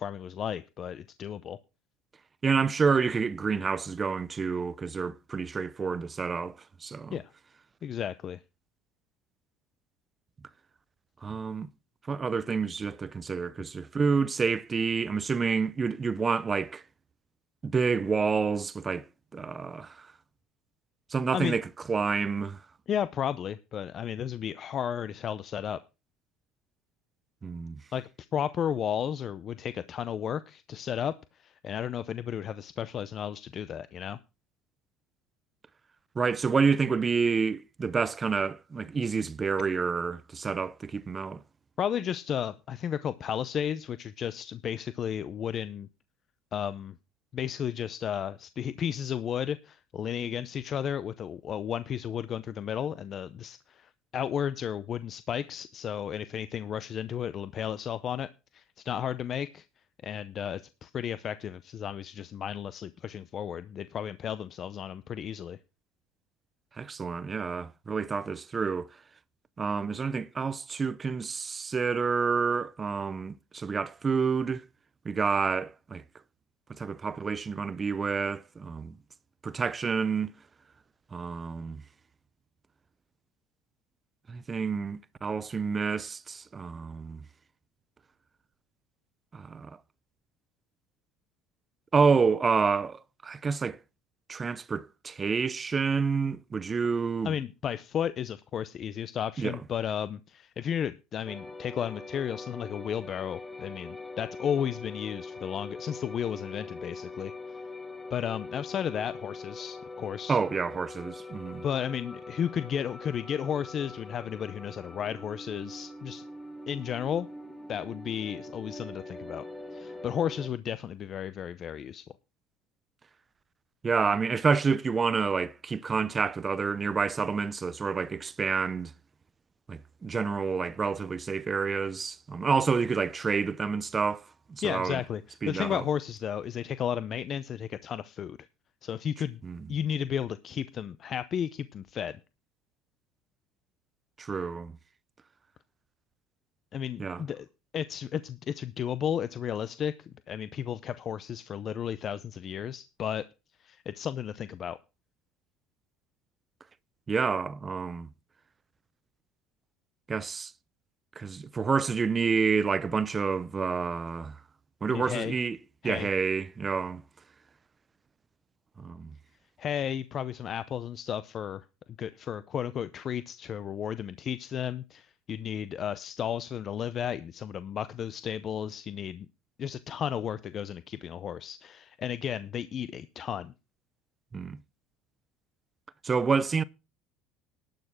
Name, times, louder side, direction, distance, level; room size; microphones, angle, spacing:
voice 1, 0.0-1.6 7.1-7.2 7.8-8.4 21.3-21.6 22.9-25.8 27.9-31.1 31.4-34.2 41.8-45.9 46.5-47.0 47.3-58.3 58.5-59.6 60.0-65.6 97.2-107.3 108.1-110.4 111.6-116.2 116.7-117.3 117.7-119.4 119.7-122.0 134.6-138.4 138.8-139.4 139.7-142.1 146.7-147.5 147.7-153.2 153.6-154.8 164.9-165.3 165.8-166.1 169.6-171.6 172.0-179.3 179.6-183.5, left 9 dB, 40° left, 0.6 m, -33 dB
voice 2, 2.4-6.5 6.8-7.1 11.2-11.7 12.1-16.8 17.6-19.1 19.3-20.1 21.1-22.6 27.4-27.8 36.2-41.4 66.8-68.9 69.6-74.6 75.0-76.0 76.8-79.0 79.4-80.3 81.1-81.8 84.3-87.2 89.3-89.8 91.9-93.8 94.3-97.3 99.4-99.6 110.3-111.6 123.8-128.9 129.7-135.0 135.4-135.8 139.4-139.6 144.2-144.8 147.0-147.2 157.1-158.1 160.1-160.5 161.2-164.4 164.8-165.6 165.8-167.0 168.8-169.1 184.3-184.6 186.0-186.6, right 5 dB, 25° right, 0.6 m, -28 dB
sound 1, 101.3-120.5, left 2 dB, 10° left, 1.3 m, -43 dB
12.0 x 6.5 x 6.0 m
supercardioid pair, 115°, 0 cm